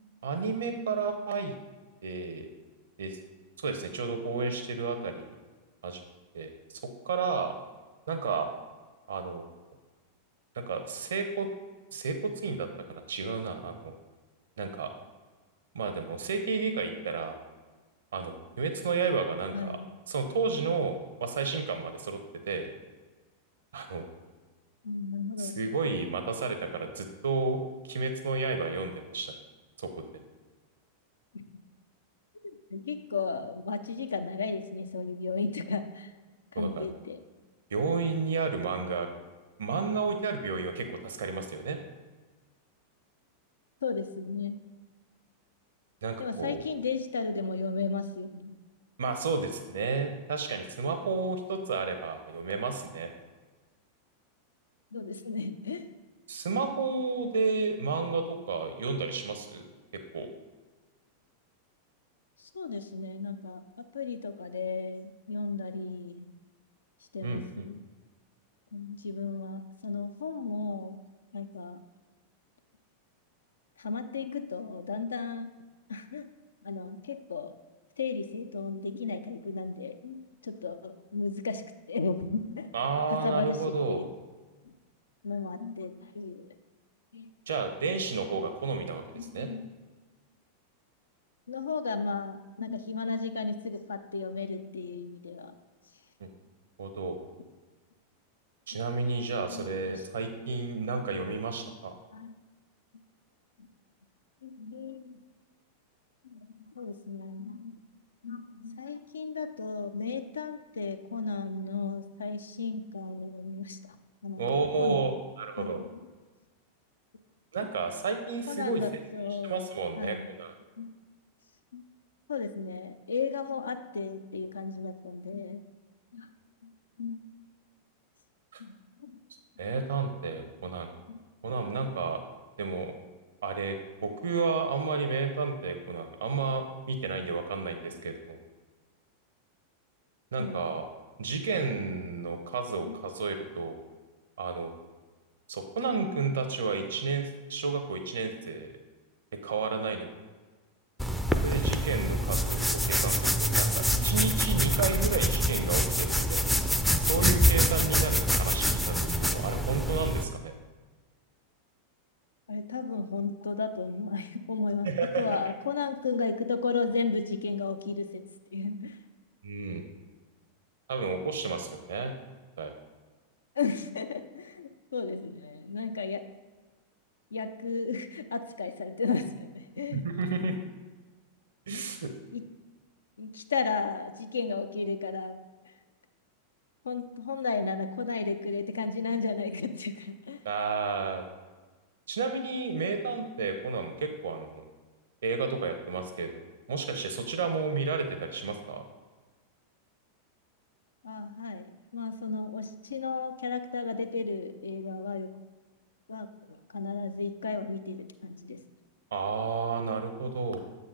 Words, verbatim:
アニメから入って、で、そうですね、ちょうど公演してるあたりに始めて、そっから、なんか、あの、なんか、整骨、整骨院だったかな違うな、あの、なんか、まあでも、整形外科行ったら、あの、不滅の刃がなんか、その当時の、まあ、最新刊まで揃ってて、あの、うん、なるほど。すごい待たされたからずっと鬼滅の刃読んでました。そこで。結構待ち時間長いですね、そういう病院とか関そうだから、係って。病院にある漫画、漫画置いてある病院は結構助かりますよね。そうですね。なんかでも最こ近デジタルでも読めますよね。う、まあそうですね。確かにスマホ一つあれば読めますね。そうですね。スマホで漫画とか読んだりします結構。そうですね。なんかアプリとかで読んだりしてうんうます。ん。自分はその本もなんかハマっていくとだんだんあの結構整理整頓できないタイプなんでちょっと難しくてかああ、さばるなるほしど。のもあってっていうじゃあ、電子の方が好みなわけですね。の方がまあなんか暇な時間にすぐパッて読めるっていう意味ではうん。なるほど。ちなみに、じゃあ、それ、最近なんか読みましたか？そうですね。最近だと名探偵コナンの最新刊を読みました。あのコナン、おー、なるほど。なんか、最近すごい宣コナンだ伝してますと、もんね、はい、コナン。そうですね。映画もあってっていう感じだったんで、名探偵コナン。コナン、なんか、でも、あれ、僕はあんまり名探偵コナン、あんま見てないんでわかんないんですけれども、なんか、事件の数を数えると、あの、そう、コナン君たちは一年、小学校いちねん生で変わらないのに、で、事件の数っていうか、なんか、いちにちにかいぐらい事件が起きてるみたいな、そういう計算になるって話聞いたんですけど、あれ本当なんですかね？あれ多分本当だと思い思います。あとはコナン君が行くところ全部事件が起きる説っていう。うん。多分起こしてますよね。はい。そうですね。なんかや役扱いされてますよね。い来たら事件が起きるから本本来なら来ないでくれって感じなんじゃないかっていうか。あー、ちなみに名探偵コナン結構あの、映画とかやってますけど、もしかしてそちらも見られてたりしますか？あ、はい。まあその推しのキャラクターが出てる映画はよは必ず一回は見てるって感じです。ああー、なるほど。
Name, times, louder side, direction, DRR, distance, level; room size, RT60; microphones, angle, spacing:
voice 1, 0.2-1.5 2.0-2.5 3.0-3.2 3.6-5.3 5.8-6.0 6.3-7.5 8.1-8.5 9.1-9.5 10.7-11.5 11.9-13.9 14.6-14.9 15.7-17.3 18.1-19.8 20.1-22.2 22.5-22.7 23.7-24.0 25.4-29.3 29.8-30.0 36.5-36.9 37.7-39.1 39.6-41.8 46.0-46.6 49.0-53.1 56.3-59.6 60.1-60.3 67.2-67.7 82.7-84.0 87.5-89.0 89.3-89.5 96.2-96.3 96.8-97.2 98.7-102.0 114.4-115.8 117.5-118.8 119.4-120.5 128.5-128.6 129.6-130.9 131.4-132.2 132.6-132.9 133.4-133.8 134.0-138.4 140.3-140.8 141.2-143.8 144.4-144.7 145.5-148.7 149.4-150.1 151.4-156.4 157.0-160.5 164.8-165.4 169.4-169.8 170.9-172.1 172.6-172.7 179.9-180.6 181.7-182.1 190.4-191.2 192.1-194.6 195.2-196.3 196.7-198.8 209.1-210.6, right 4 dB, 65° right, 7 dB, 0.9 m, -31 dB
voice 2, 19.5-19.9 24.8-25.6 31.3-31.4 32.4-36.1 36.5-37.2 43.8-44.6 46.2-48.6 54.9-55.9 62.4-66.3 67.1-67.8 68.7-71.0 71.3-71.8 73.8-75.5 75.9-76.3 76.6-77.5 78.0-82.7 83.1-84.1 84.6-84.7 85.2-86.6 87.1-87.3 87.8-87.9 89.1-89.7 91.5-95.5 99.5-100.1 101.0-101.1 102.1-102.3 104.4-105.2 106.2-107.8 108.2-114.0 114.2-114.4 114.8-115.1 115.6-116.0 118.5-120.3 120.8-120.9 121.7-121.8 122.3-125.6 126.1-126.3 126.6-126.7 127.0-127.3 128.6-128.7 129.0-129.1 129.6-129.8 131.1-131.2 134.0-134.2 140.4-140.7 142.8-143.0 162.5-164.9 165.2-168.2 168.5-169.0 173.6-176.3 177.3-180.0 181.7-181.9 182.3-182.4 183.2-185.3 185.7-185.8 186.8-190.4 201.0-201.7 201.9-205.3 206.1-208.6, left 4 dB, 70° left, 9 dB, 0.5 m, -34 dB
sound 1, 151.0-160.3, equal, ahead, 0.5 m, -26 dB
7.3 x 4.1 x 5.1 m, 1.3 s
figure-of-eight pair, 90°, 0 cm